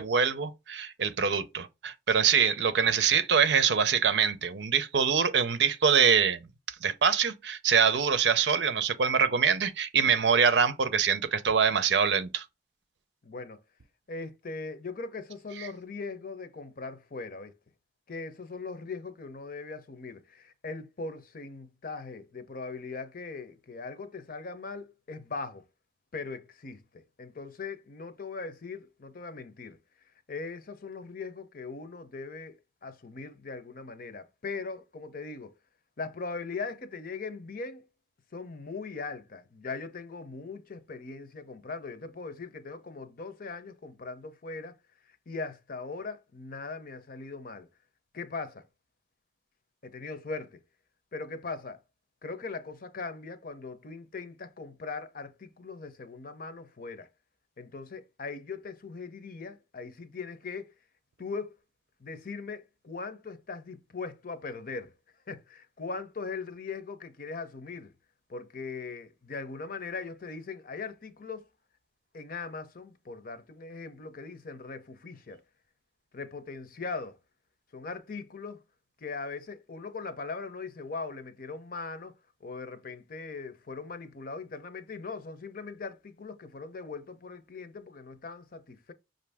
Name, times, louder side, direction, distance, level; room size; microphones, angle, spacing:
voice 1, 0.0-6.4 6.8-12.4, right 6 dB, 70° right, 0.6 m, -24 dB
voice 2, 13.2-13.6 14.1-17.6 18.1-25.6 26.1-29.8 30.3-35.5 36.0-37.8 38.3-44.8 45.1-47.7 48.1-48.6 49.8-50.6 51.1-51.8 52.2-57.1 57.6-60.7 61.2-61.6 62.0-64.9 65.3-67.9 68.3-71.5 72.1-75.4 76.1-77.2 77.7-78.6 79.0-82.1 82.4-88.9, left 4 dB, 55° left, 0.7 m, -40 dB
6.0 x 2.6 x 3.4 m
head